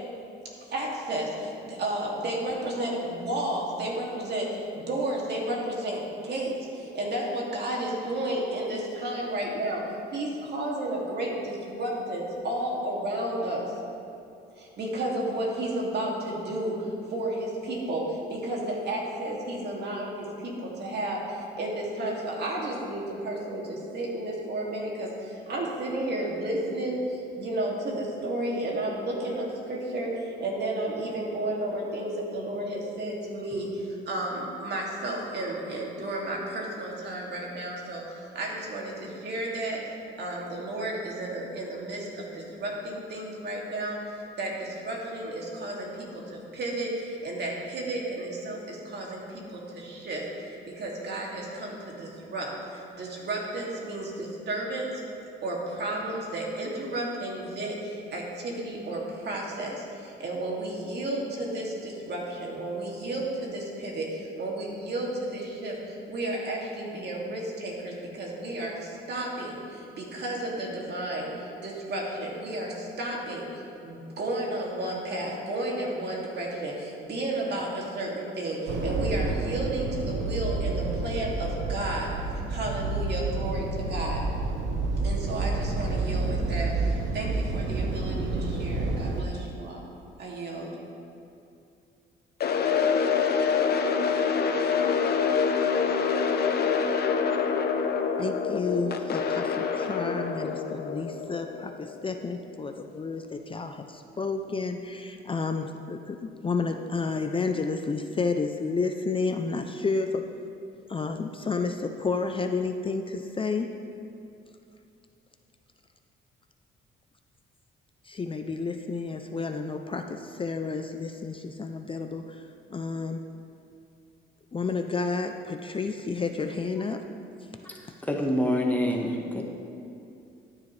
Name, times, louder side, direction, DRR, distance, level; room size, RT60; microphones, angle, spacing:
voice 1, 0.7-9.8 10.1-13.7 14.6-39.8 40.2-44.0 44.4-54.9 55.4-84.2 85.0-89.8 90.2-90.7, right 1 dB, 55° right, -3 dB, 2.6 m, -32 dB
sound 1, 78.7-89.2, right 3 dB, 75° right, 1.1 m, -29 dB
sound 2, 92.4-102.5, left 6 dB, 55° left, 0.9 m, -26 dB
voice 2, 98.2-110.2 110.9-113.7 118.0-122.2 122.7-123.2 124.5-127.0, left 4 dB, 25° left, 6 dB, 0.5 m, -31 dB
voice 3, 128.0-129.4, equal, 10° left, 0 dB, 1.3 m, -26 dB
13.5 x 9.8 x 3.3 m, 2.6 s
cardioid pair, 90°, 20 cm